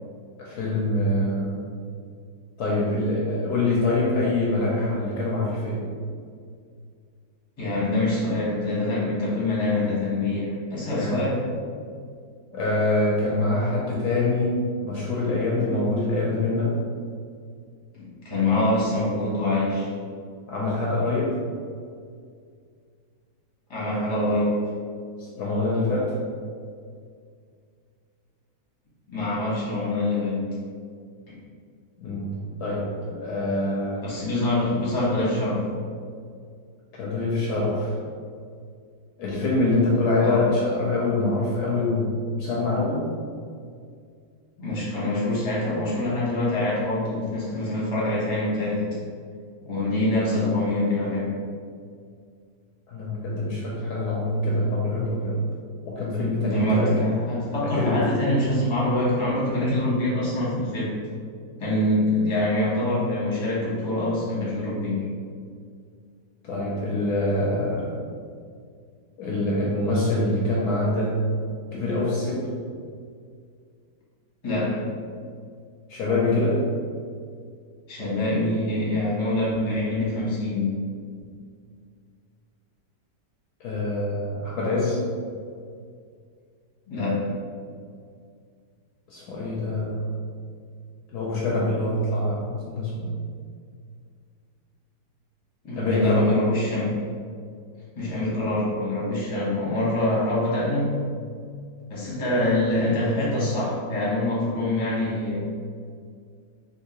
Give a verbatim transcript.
فيلم آه، طيب ال- قول لي طيب اي ملامح من اللي كانوا معاه في الفيلم. يا عم ده مش سؤال، ده ده كان كان في ملامح، ده تلميح، اسأل سؤال. آه كان معاه حد تاني مشهور الايام دي، موجود الايام دي بينا. كان معاه لسه موجود وعايش. عمل حاجة قريب. عمل حاجة قريب. رمضان اللي فات. ما عملش رمضان اللي فات. مم. طيب آه بس بيظهر بيظهر كضيف شرف. كضيف شرف. الفيلم اللي انت بتقول عليه ده اه، اتشهر قوي ومعروف قوي وسمع قوي. مش كان مشهور ساعتها، مشهور لحد دلوقتي عادي برضه، وفي ناس بتنزل تتفرج عليه تاني وتالت، وليه نبذة درامية كده حلوة. انا بجد مش فاكر حاجة لعمرو واكد، انا اقول لك ايه بجد. وكان فيلم تاني لما قلت لك. ت- هتفكر في اكيد. حد تاني مش لازم عمرو واكد، عمرو واكد ما كانش دوره كبير أصلا في الفيلم. كان يعني يعتبر مشارك ببطولة اه بس ما كانش دوره كبير. طيب ال ال- الممثل اللي كان معاه ده كبير قوي في السن. لا. شبابي كده. شبابي يعني قول أربعيني لخمسين. آه، احمد عز. لا. اسمه ايه ده؟ اللي هو ابو شنب، اللي هو بيطلع استنى اسمه ايه. امير لا، ما كرارة. جربش الشنب. مش أمير كرارة، ما جربش الشنب، هو مرة مرة دقنه. بس انت ال... انت في الحتة الصح، يعني هم كلهم يعني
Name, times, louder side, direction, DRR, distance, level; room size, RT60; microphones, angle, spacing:
voice 1, 0.4-1.7 2.6-5.9 10.9-11.2 12.5-14.6 14.8-16.7 20.5-21.4 25.2-26.2 32.0-32.3 32.6-34.0 37.0-38.0 39.2-43.0 52.9-55.4 55.9-56.9 57.6-58.2 66.4-68.0 69.2-71.2 71.7-72.5 75.9-76.6 83.6-85.0 89.1-90.1 91.1-93.1 95.8-96.3, left 2 dB, 70° left, -5 dB, 1.1 m, -25 dB
voice 2, 7.6-11.4 17.9-19.9 23.7-24.6 29.1-30.5 31.3-31.4 34.0-35.7 40.2-40.4 44.6-48.9 49.7-51.4 56.5-61.0 61.6-65.1 74.4-74.9 77.9-80.8 86.9-87.3 95.6-97.0 98.0-100.9 101.9-105.4, left 1 dB, 20° left, -8 dB, 0.8 m, -25 dB
3.6 x 2.8 x 2.9 m, 2.2 s
omnidirectional pair, 1.9 m